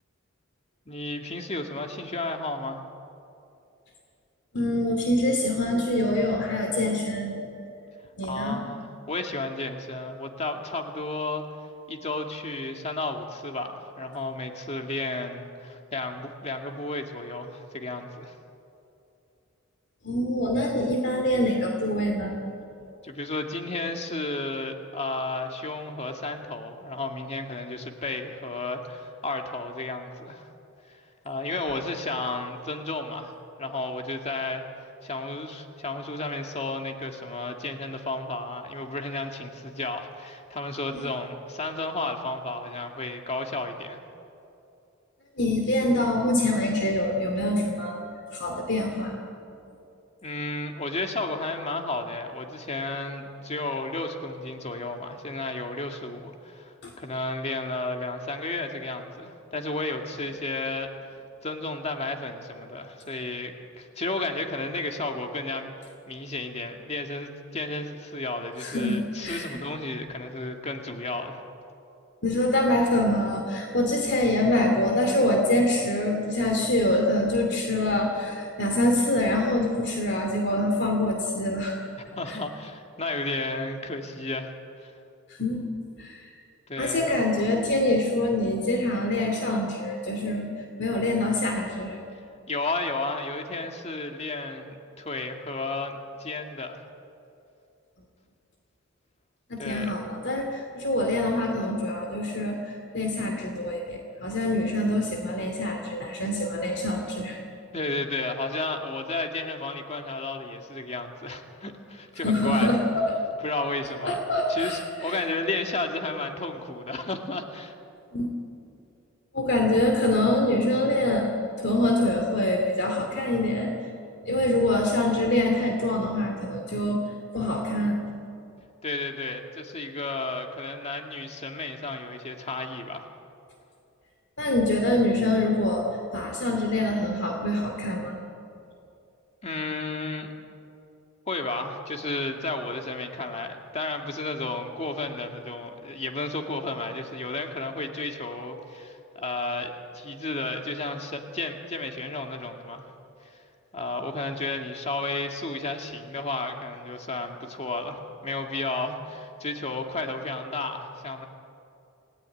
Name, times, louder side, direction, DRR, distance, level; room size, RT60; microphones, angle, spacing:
voice 1, 0.9-2.8 8.3-11.4 11.9-18.4 23.0-30.5 30.9-31.0 31.2-34.7 35.0-44.0 50.2-71.4 82.1-84.5 84.8-84.9 86.7-87.1 92.5-96.8 99.6-100.0 107.7-112.8 113.4-114.2 114.5-117.7 128.8-133.1 139.4-140.3 141.3-152.9 153.2-153.4 153.7-161.2, left 2 dB, 35° left, 4 dB, 2.3 m, -33 dB
voice 2, 4.5-7.4 8.2-8.6 20.0-22.4 31.7-31.8 40.9-41.0 45.4-48.0 48.3-49.1 56.8-56.9 68.6-69.0 69.2-69.6 72.2-81.8 82.3-82.4 85.3-85.6 86.0-86.4 86.8-92.0 99.5-107.4 112.2-113.0 114.0-115.2 118.1-118.3 119.3-121.3 121.6-123.7 124.3-127.0 127.3-128.1 134.4-135.8 136.1-138.2, left 1 dB, 60° left, 2 dB, 2.5 m, -25 dB
29.0 x 18.0 x 9.9 m, 2.7 s
head